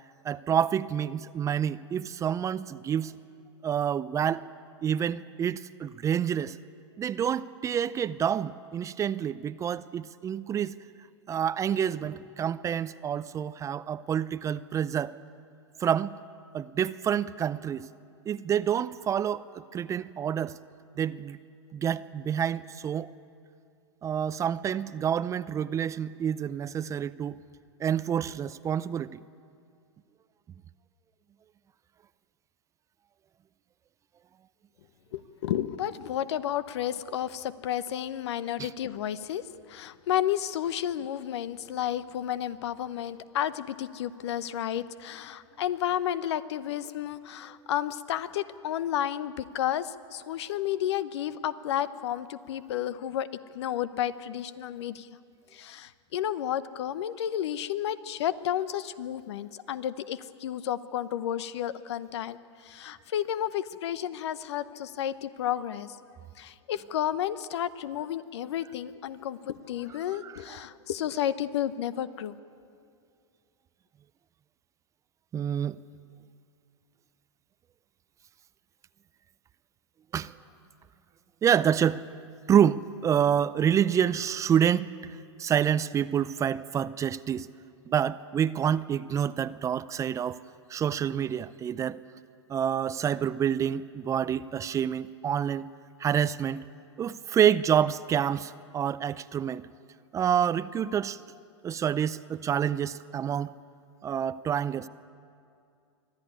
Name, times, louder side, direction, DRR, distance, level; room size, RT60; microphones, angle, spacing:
voice 1, 0.2-3.1 3.6-4.4 4.8-6.6 7.0-10.7 11.3-15.1 15.8-16.2 16.5-17.9 18.3-19.4 19.7-20.5 21.0-21.4 21.7-23.1 24.0-27.4 27.8-29.1 38.6-38.7 70.2-70.3 75.3-75.8 80.1-80.3 81.4-82.0 82.5-84.9 85.4-87.5 87.9-90.4 90.7-92.0 92.5-95.7 96.0-96.6 97.0-99.6 100.1-101.2 101.6-103.5 104.0-104.9, right 9 dB, 20° right, 16 dB, 0.5 m, -27 dB
voice 2, 35.1-53.3 53.5-55.2 55.5-66.0 66.4-72.3, left 11 dB, 65° left, 14 dB, 1.0 m, -32 dB
24.5 x 14.0 x 9.7 m, 2.4 s
hypercardioid pair, 115°, 15 cm